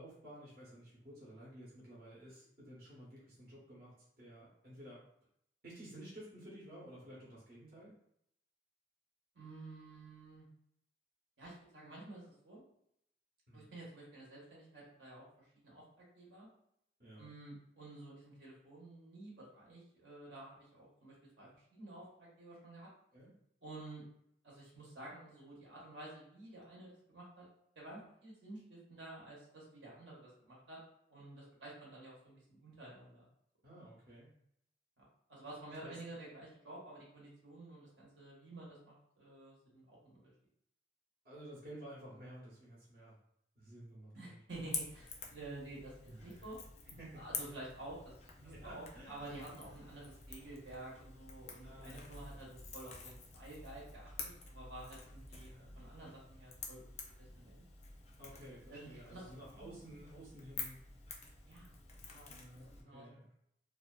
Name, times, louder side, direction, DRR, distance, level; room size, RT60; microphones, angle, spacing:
voice 1, 0.0-5.0 5.6-7.9 13.5-13.7 17.0-17.3 23.1-23.3 33.6-34.3 35.8-36.0 41.2-43.1 43.6-44.4 46.0-46.4 46.9-47.2 48.4-49.7 51.6-52.5 55.4-55.7 58.2-60.8 62.3-63.3, right 1 dB, 55° right, -7 dB, 0.8 m, -53 dB
voice 2, 9.3-10.5 11.4-12.6 13.5-16.5 17.2-22.9 23.6-24.0 24.4-27.4 27.7-30.8 31.1-33.3 35.0-40.3 44.1-45.9 46.2-46.6 47.1-48.1 48.6-57.6 58.7-59.2 59.5-60.0 61.5-61.8 62.1-62.3 62.8-63.2, right 2 dB, 80° right, -5 dB, 0.9 m, -51 dB
Crackle / Crack, 44.5-62.8, left 4 dB, 35° left, 0.4 m, -49 dB
2.5 x 2.3 x 2.2 m, 0.74 s
head